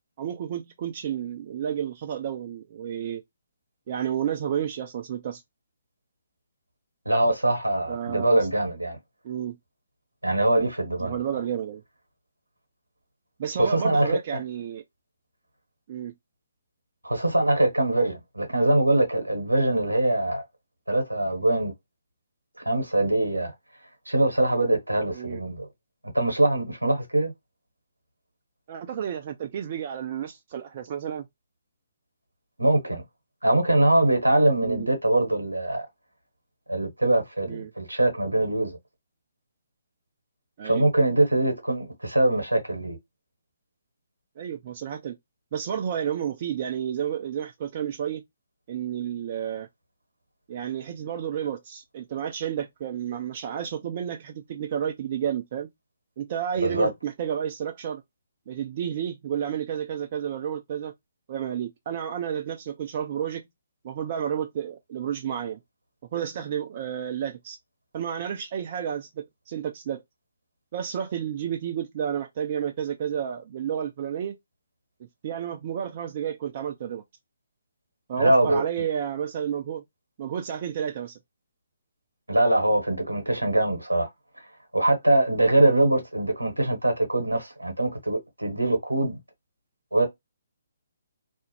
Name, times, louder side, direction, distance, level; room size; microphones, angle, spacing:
voice 1, 0.2-3.2 3.9-5.4 7.9-8.4 9.2-9.6 11.0-11.8 13.4-14.8 15.9-16.1 25.1-25.4 28.7-31.3 34.6-34.9 37.5-37.7 40.6-40.9 44.4-45.2 45.5-48.2 48.7-49.7 50.5-55.7 56.2-58.0 58.5-60.9 61.3-63.5 63.8-65.6 66.1-67.6 67.9-70.0 70.7-74.4 75.2-77.0 78.1-79.8 80.2-81.2 85.6-85.8, right 9 dB, 35° right, 0.3 m, -31 dB
voice 2, 7.0-9.0 10.2-11.2 13.6-14.2 17.0-20.4 20.9-21.7 22.6-23.5 24.1-25.7 26.1-27.3 32.6-33.0 33.4-35.9 36.7-38.8 40.6-43.0 56.6-56.9 78.2-78.6 82.3-84.1 84.7-89.2 89.9-90.1, right 1 dB, 85° right, 0.9 m, -23 dB
2.4 x 2.0 x 3.0 m
figure-of-eight pair, 135°, 0 cm